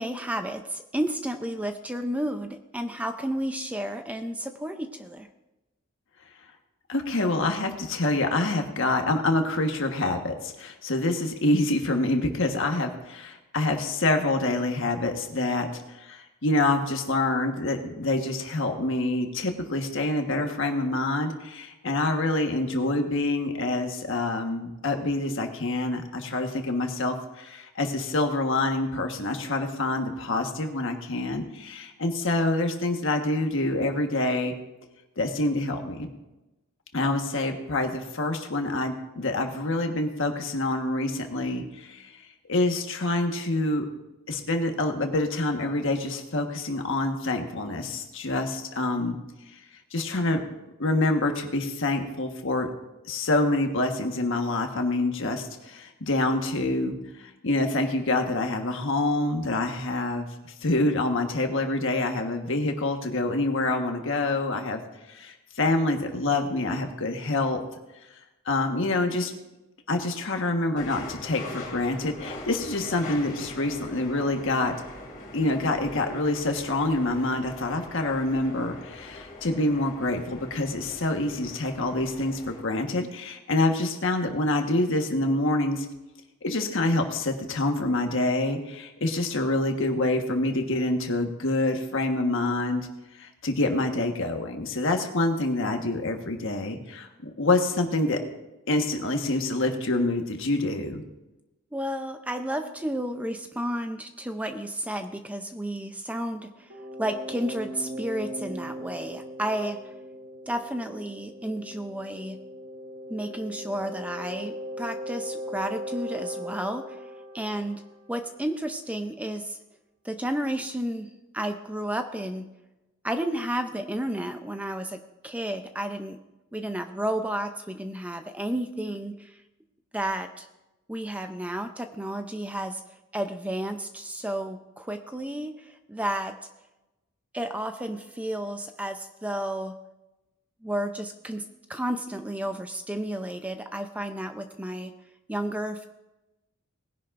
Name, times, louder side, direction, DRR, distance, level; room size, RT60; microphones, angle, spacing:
voice 1, 0.0-5.3 101.7-106.7 107.0-109.8 110.5-112.4 113.1-117.0 117.3-117.8 118.1-119.6 120.0-122.5 123.0-126.2 126.5-129.4 129.9-130.5 130.9-132.8 133.1-136.4 137.3-139.8 140.6-141.4 141.7-144.9 145.3-145.9, right 1 dB, 5° right, 7 dB, 0.5 m, -32 dB
voice 2, 6.9-34.5 35.2-36.1 36.9-42.1 42.5-43.8 44.3-49.2 49.9-50.4 50.8-52.7 53.1-60.3 60.6-64.8 65.1-67.6 68.5-69.3 69.9-74.7 75.3-85.9 86.4-92.9 93.2-98.2 98.7-101.0, left 2 dB, 60° left, 4 dB, 1.4 m, -26 dB
sound 1, 70.8-82.6, left 2 dB, 40° left, 3.0 m, -42 dB
sound 2, 106.7-118.3, equal, 70° right, 1.2 m, -38 dB
19.5 x 10.5 x 2.6 m, 1.0 s
head